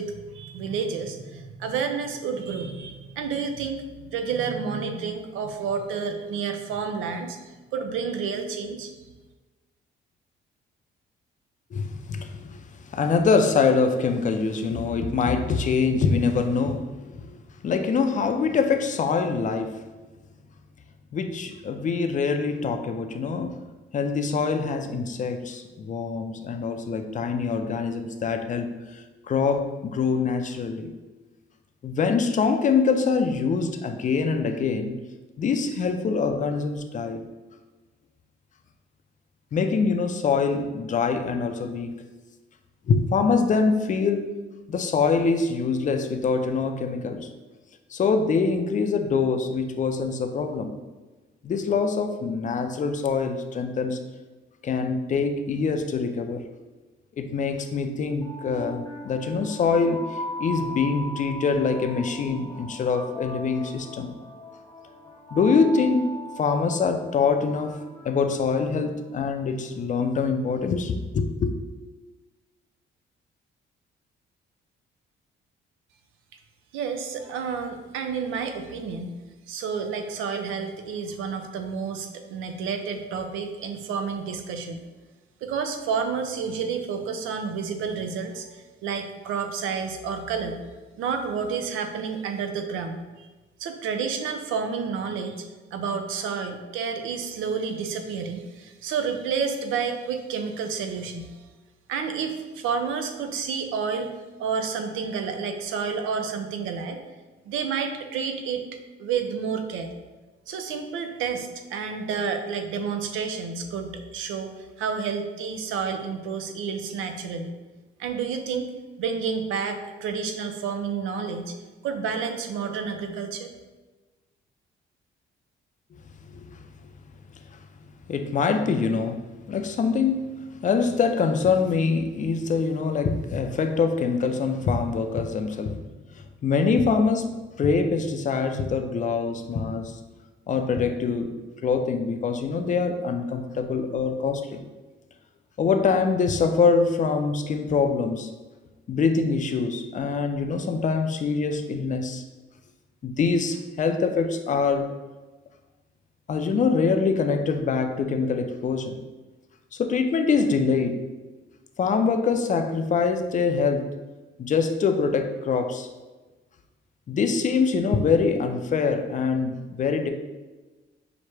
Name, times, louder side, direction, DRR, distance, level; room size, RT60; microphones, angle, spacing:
voice 1, 0.0-8.9 76.7-79.1 79.5-84.8 85.4-90.6 91.0-93.3 93.6-95.5 95.7-101.4 101.9-104.1 104.4-107.0 107.5-108.6 109.0-109.9 110.5-117.5 118.0-118.7 119.0-121.5 121.8-123.5, right 6 dB, 85° right, 7 dB, 0.5 m, -30 dB
voice 2, 11.7-17.4 17.6-19.8 21.1-23.6 23.9-30.9 31.8-34.9 35.4-37.2 39.5-41.9 42.9-44.4 44.7-47.3 47.9-50.7 51.4-54.0 54.6-56.4 57.2-64.1 65.3-66.1 66.4-71.5 125.9-126.7 127.5-127.6 128.1-130.3 130.6-135.8 136.1-140.0 140.5-141.3 141.6-144.6 145.6-148.3 148.9-152.2 153.0-154.9 156.3-159.0 159.7-161.1 161.8-163.9 164.4-165.9 167.1-170.1, left 5 dB, 40° left, 7 dB, 0.4 m, -24 dB
sound 1, 58.0-69.1, equal, 15° left, 0.8 m, -39 dB
5.8 x 2.1 x 3.2 m, 1.2 s
cardioid pair, 90°, 20 cm